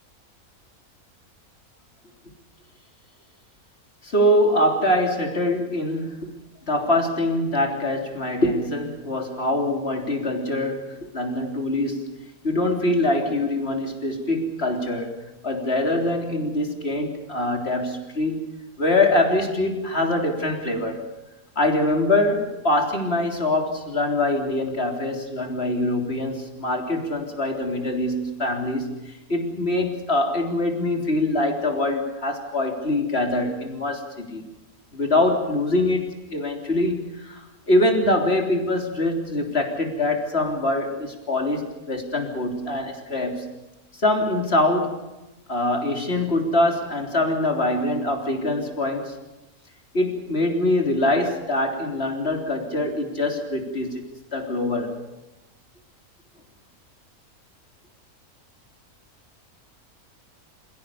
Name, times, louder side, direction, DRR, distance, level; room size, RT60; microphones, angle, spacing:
voice 1, 4.0-12.1 12.4-15.1 15.4-18.4 18.8-21.1 21.6-34.5 34.9-43.5 43.9-45.0 45.5-49.1 49.9-54.0 54.3-55.0, left 1 dB, 40° left, 3 dB, 3.9 m, -24 dB
28.0 x 17.0 x 7.1 m, 1.0 s
omnidirectional pair, 1.6 m